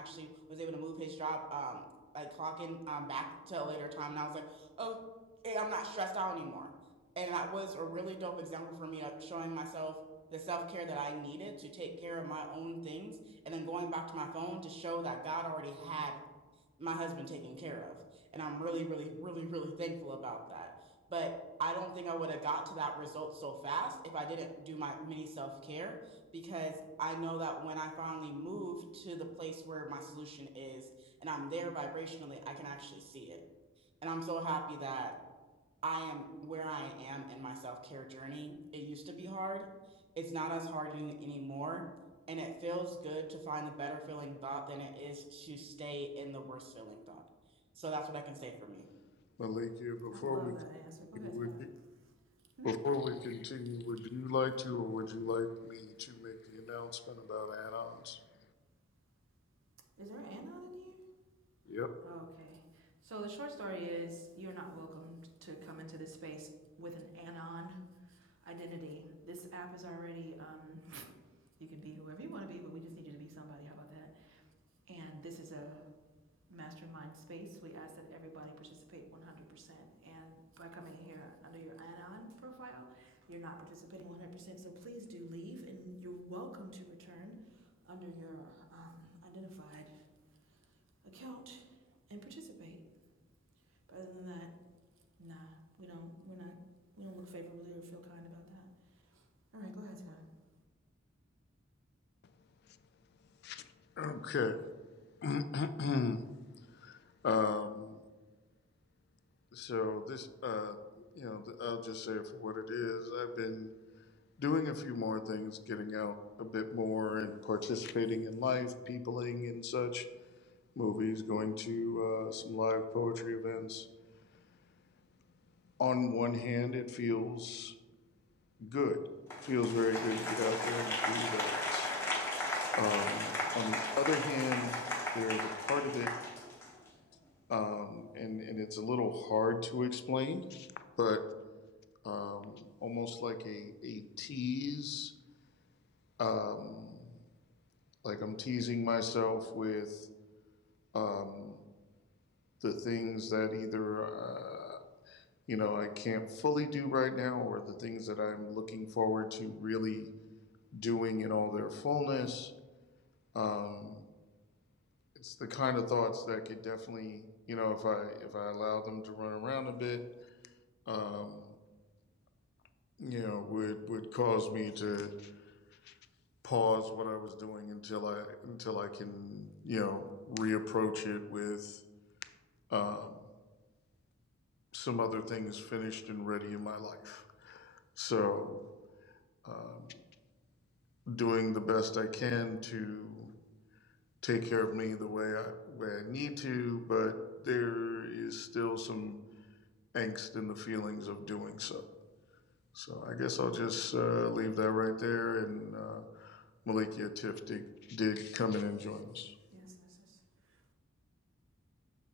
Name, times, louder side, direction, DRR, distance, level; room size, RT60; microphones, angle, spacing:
voice 1, 0.0-1.9 2.1-5.0 5.4-6.7 7.2-10.0 10.3-13.2 13.4-16.2 16.8-18.0 18.3-20.7 21.1-21.3 21.6-26.0 26.3-30.9 31.2-33.4 34.0-35.1 35.8-39.7 40.2-41.8 42.3-47.2 47.8-48.9, right 2 dB, 30° right, 7 dB, 0.5 m, -40 dB
voice 2, 49.4-50.5 51.2-51.7 52.6-58.2 61.7-61.9 103.4-103.6 104.0-104.6 105.2-106.2 106.8-107.0 107.2-108.0 109.5-110.8 111.1-113.7 114.4-120.1 120.8-123.9 125.8-127.7 128.6-129.0 129.4-132.0 132.8-134.8 135.1-136.1 137.5-140.7 141.0-141.2 142.0-145.1 146.2-147.1 148.0-150.1 150.9-151.6 152.6-154.8 155.1-155.2 155.5-160.1 160.7-162.5 163.3-164.0 165.2-170.0 170.9-171.5 173.0-175.3 175.9-176.0 176.4-181.8 182.7-183.2 184.7-188.6 189.4-189.9 191.1-193.3 194.2-197.1 197.4-199.2 199.9-201.8 202.7-207.6 207.9-209.3, left 4 dB, 55° left, 11 dB, 0.3 m, -35 dB
voice 3, 50.1-51.6 51.9-52.1 52.6-52.7 60.0-61.0 62.0-66.5 66.8-74.5 74.9-75.9 76.5-90.1 90.5-92.8 93.9-94.8 95.2-96.6 96.9-100.3 209.5-210.7, right 1 dB, 75° right, 5 dB, 0.7 m, -49 dB
Applause, 129.3-136.9, left 1 dB, 10° left, 0.8 m, -36 dB
6.4 x 6.0 x 2.7 m, 1.3 s
head